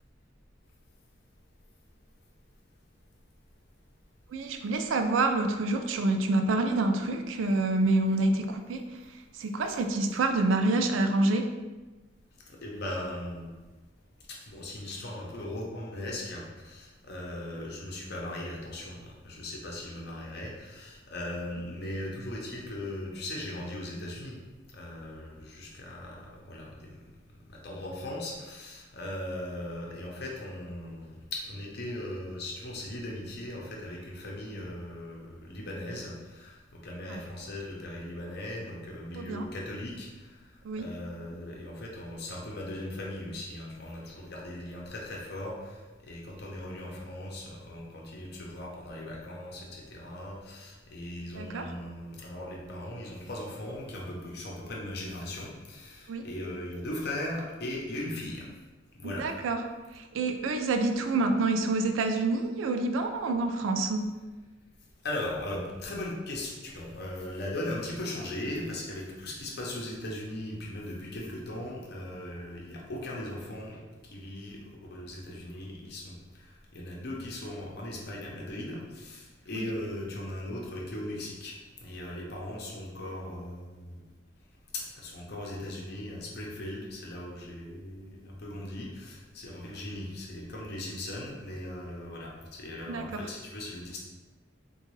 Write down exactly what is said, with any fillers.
Oui, je voulais savoir, l'autre jour, tu, tu m'as parlé d'un truc, euh, mais on a été coupé. C'est quoi cette histoire de mariage arrangé? Et ben, bon, c'est une histoire un peu rocambolesque. Euh, je me suis pas marié, attention, je ne sais pas si je me marierai. Euh, mais toujours est-il que, tu sais, j'ai grandi aux États-Unis euh, jusqu'à voilà, des- ma tendre enfance. Euh, et en fait, on, on était, euh, si tu veux, on s'est lié d'amitié en fait, avec une famille euh, libanaise. Donc la mère est Ouais, française, le père est libanais, donc euh, trop milieu bien. catholique. Oui. Euh, et en fait, on- c'est un peu ma deuxième famille aussi, hein, tu vois, on a toujours gardé des liens très très forts. Et quand on est revenu en France, on continue de se voir pendant les vacances, et cetera. Et ils ont, D'accord. alors les parents, ils ont trois enfants qui, ont un peu- qui sont à peu près de ma génération. Oui. Et euh, il y a deux frères et il y a une fille. Voilà. D'accord. Et eux, ils habitent où maintenant? Ils sont aux États-Unis, au Liban ou en France? Alors, euh, très bonne question. Euh, la donne a un petit peu changé parce qu'avec tout ce qui se passe aux États-Unis et puis même depuis quelques temps, euh, il n'y a aucun des enfants qui vit aux États-Unis. Ils sont, il y en a deux qui sont en Espagne à Madrid et Oui. euh, tu en as un autre qui est au Mexique. Et euh, les parents sont encore, euh, sont encore aux États-Unis à Springfield, c'est là où j'ai un peu grandi. C'est en Virginie, c'est comme les Simpsons, mais euh, voilà. C'est, euh, en D'accord. fait, si tu veux, c'est une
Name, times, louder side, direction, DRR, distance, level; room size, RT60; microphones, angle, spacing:
voice 1, 4.3-8.8 9.4-11.5 37.1-37.2 39.1-39.5 40.6-40.9 51.3-51.7 56.1-56.3 59.2-59.6 59.9-64.0 79.5-79.7 92.9-93.3, right 2 dB, 85° right, 6 dB, 0.4 m, -27 dB
voice 2, 12.6-13.5 14.5-19.0 19.2-24.3 24.7-26.2 26.5-26.9 27.6-36.6 36.8-40.1 40.8-45.5 46.1-58.4 59.0-59.2 65.0-73.8 74.1-74.6 74.9-76.2 76.7-81.5 81.8-84.0 85.0-94.0, left 1 dB, 55° left, -2 dB, 0.6 m, -38 dB
3.7 x 2.3 x 3.0 m, 1.2 s
head